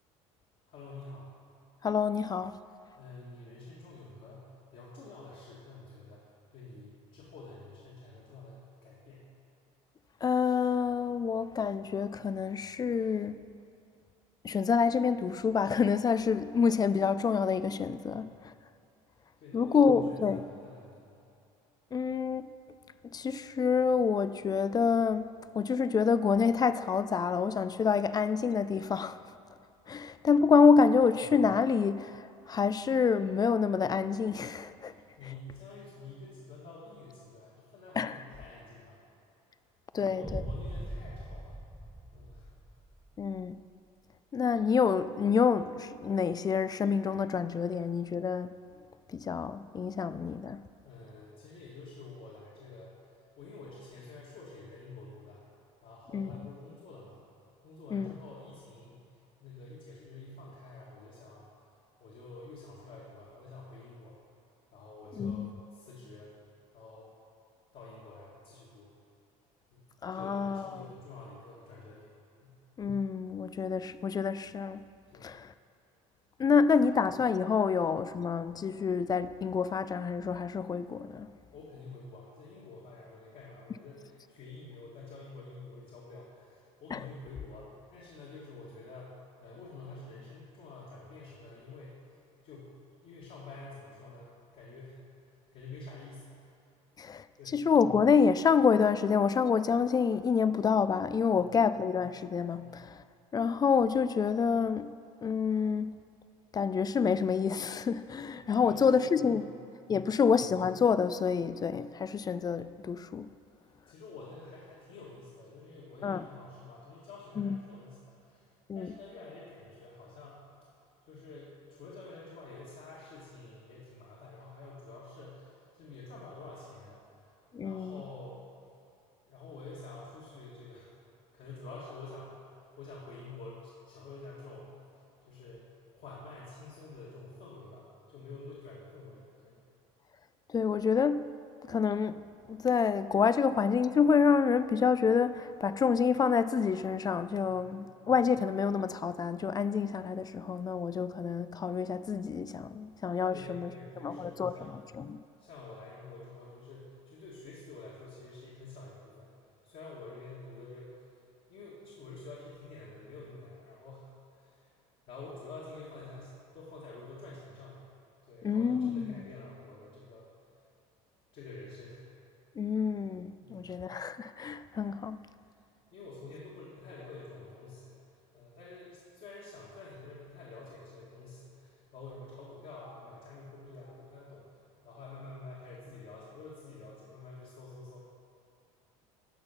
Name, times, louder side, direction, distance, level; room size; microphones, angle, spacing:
voice 1, 0.7-1.3 3.0-6.2 6.5-9.3 18.1-18.5 19.4-21.2 34.9-39.0 39.9-41.6 42.1-42.5 50.8-52.9 53.4-55.4 55.8-57.3 57.6-59.1 59.4-61.5 62.0-64.2 64.7-66.3 66.7-67.1 67.7-68.9 69.7-72.1 72.4-72.6 75.1-75.4 81.5-92.0 92.4-92.8 93.0-95.0 95.5-96.5 97.4-97.6 101.3-101.6 102.6-102.9 108.6-109.1 109.4-109.6 109.9-110.3 113.9-120.4 121.1-127.2 127.6-128.4 129.3-131.0 131.3-134.8 135.3-135.7 135.9-139.6 147.4-147.8 153.3-154.7 155.4-159.3 159.6-161.2 161.5-164.7 165.1-167.9 168.2-170.3 171.3-172.0 173.4-173.8 175.9-188.0, left 3 dB, 55° left, 2.0 m, -48 dB
voice 2, 1.8-2.6 10.2-13.4 14.4-18.5 19.5-20.4 21.9-22.5 23.1-25.3 25.6-29.2 29.9-34.9 38.0-38.2 39.9-40.4 43.2-43.6 44.3-48.5 49.1-50.6 56.1-56.3 57.9-58.1 65.2-65.5 70.0-70.7 72.8-74.8 75.2-75.5 76.4-81.3 86.9-87.0 97.0-97.2 97.5-102.9 103.3-104.9 105.2-106.0 106.5-109.5 109.9-113.3 116.0-116.2 117.4-117.6 118.7-118.9 127.5-128.0 140.5-141.2 141.7-142.2 142.5-153.7 154.0-154.5 154.9-155.2 168.4-169.1 172.6-175.2, left 6 dB, 20° left, 0.3 m, -27 dB
Boom, 40.2-43.2, right 1 dB, 5° right, 0.7 m, -40 dB
13.0 x 4.4 x 5.6 m
hypercardioid pair, 80°, 18 cm